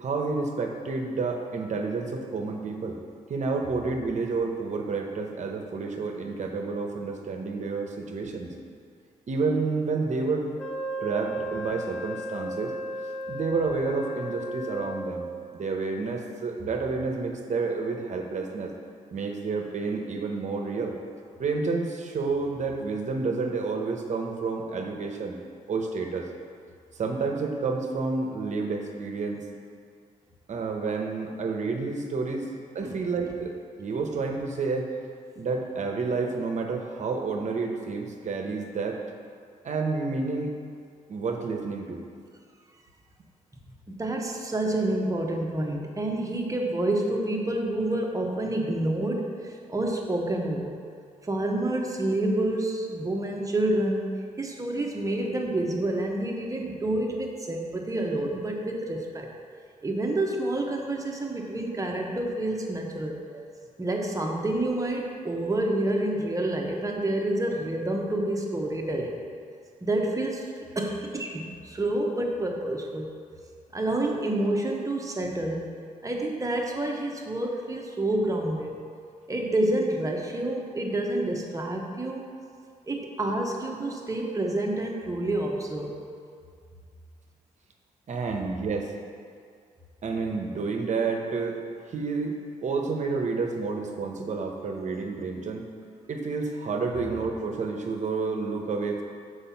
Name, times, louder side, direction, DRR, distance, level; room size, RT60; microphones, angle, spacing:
voice 1, 0.0-3.0 3.3-8.5 9.3-10.5 11.0-12.7 13.3-15.3 15.5-18.7 19.1-20.9 21.4-25.4 25.7-26.2 27.0-29.4 30.5-32.5 32.7-34.9 35.4-39.0 39.6-40.5 41.1-42.0 88.1-88.9 90.0-91.6 91.9-92.3 92.6-95.7 96.1-99.0, right 4 dB, 60° right, 3 dB, 1.0 m, -29 dB
Wind instrument woodwind instrument, 10.6-15.3, right 1 dB, 5° left, 1.3 m, -34 dB
voice 2, 43.9-50.8 51.2-59.3 59.8-63.2 63.8-69.2 69.8-70.4 70.7-73.1 73.7-75.7 76.0-78.8 79.3-82.2 82.8-86.0, right 1 dB, 25° right, 0 dB, 1.1 m, -28 dB
6.7 x 4.9 x 5.8 m, 2.2 s
cardioid pair, 75°, 14 cm